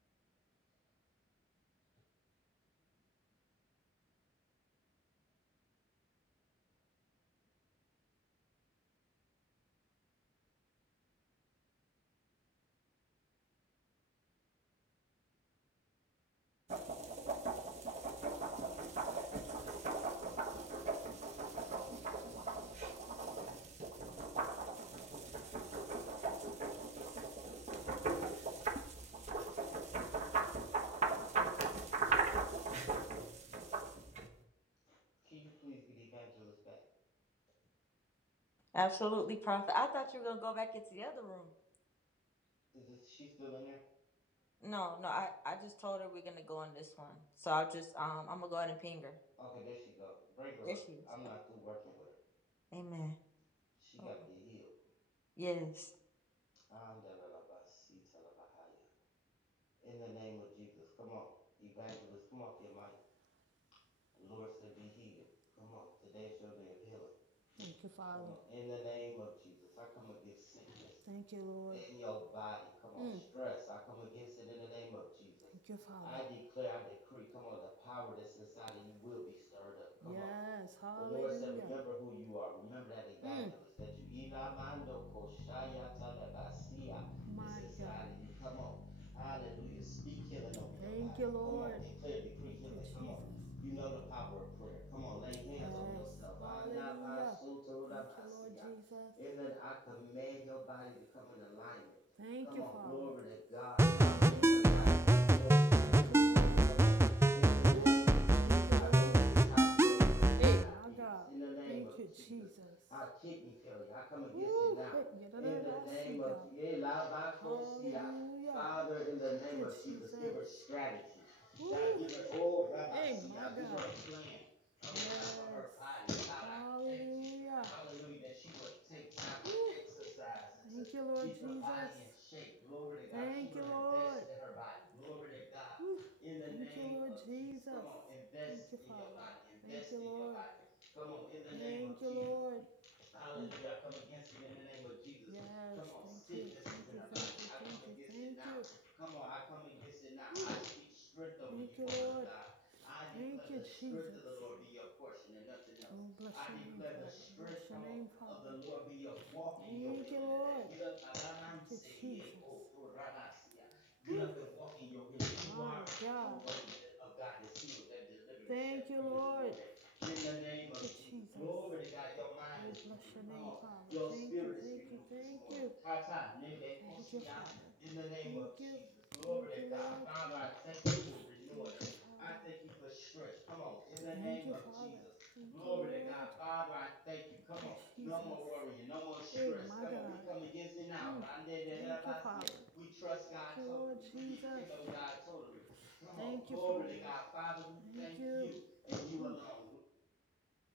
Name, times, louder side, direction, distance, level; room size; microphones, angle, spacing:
Shaking a Palmtree, 16.7-34.3, right 3 dB, 40° right, 1.3 m, -40 dB
voice 1, 35.2-36.8 42.7-43.8 49.4-50.8 51.0-52.0 53.8-54.7 56.7-58.7 59.8-61.3 61.6-62.9 64.2-65.2 65.6-67.1 67.5-67.7 68.1-71.0 71.7-75.5 76.0-80.3 81.0-87.0 87.4-91.2 91.4-93.2 93.6-98.7 99.2-101.9 102.4-106.9 107.3-111.0 111.2-112.0 112.4-112.5 112.9-115.0 115.4-118.2 118.5-124.4 124.8-127.3 127.6-130.8 131.2-134.1 134.4-135.8 136.2-137.2 137.7-140.6 140.9-142.2 143.1-148.6 148.9-152.5 152.8-155.9 156.3-160.2 160.4-168.8 169.3-169.7 170.0-177.5 177.8-192.5 192.8-198.6 198.9-199.8, equal, 35° left, 3.1 m, -48 dB
voice 2, 38.7-41.5 44.6-49.1 50.6-51.1 52.7-53.1 54.0-54.1 55.4-55.9, left 1 dB, 15° left, 1.1 m, -40 dB
voice 3, 67.6-68.4 71.0-71.8 73.0-73.2 75.5-76.2 80.0-81.7 83.2-83.5 87.3-88.2 90.8-91.8 92.5-93.4 95.6-96.1 96.4-97.4 97.9-99.1 102.2-103.1 104.1-104.9 105.8-106.7 107.7-108.0 108.4-109.2 110.3-111.3 111.7-112.8 114.3-116.5 117.4-118.6 119.5-120.4 121.6-122.0 122.9-123.9 124.9-125.6 126.4-127.7 129.4-129.7 130.6-131.9 133.1-134.3 135.8-136.1 136.4-137.9 138.5-138.6 138.9-139.3 139.6-140.4 141.5-142.7 143.3-143.5 145.3-147.2 147.6-148.7 150.3-150.5 151.5-152.3 152.7-154.2 155.9-158.6 159.6-160.7 161.7-162.4 164.1-164.3 165.4-166.4 168.5-169.6 170.8-171.5 172.5-175.7 176.8-177.7 178.2-178.8 179.3-180.1 181.5-181.7 182.1-182.4 184.0-185.1 185.4-186.3 187.6-187.7 188.0-188.4 189.3-190.3 191.0-191.2 191.7-192.6 193.6-194.7 195.7-197.1 197.8-198.6 199.2-199.3, right 3 dB, 85° right, 0.7 m, -44 dB
sound 1, 83.8-96.7, left 2 dB, 80° left, 0.9 m, -51 dB
sound 2, 103.8-110.6, right 1 dB, 15° right, 0.4 m, -28 dB
12.5 x 9.1 x 3.0 m
head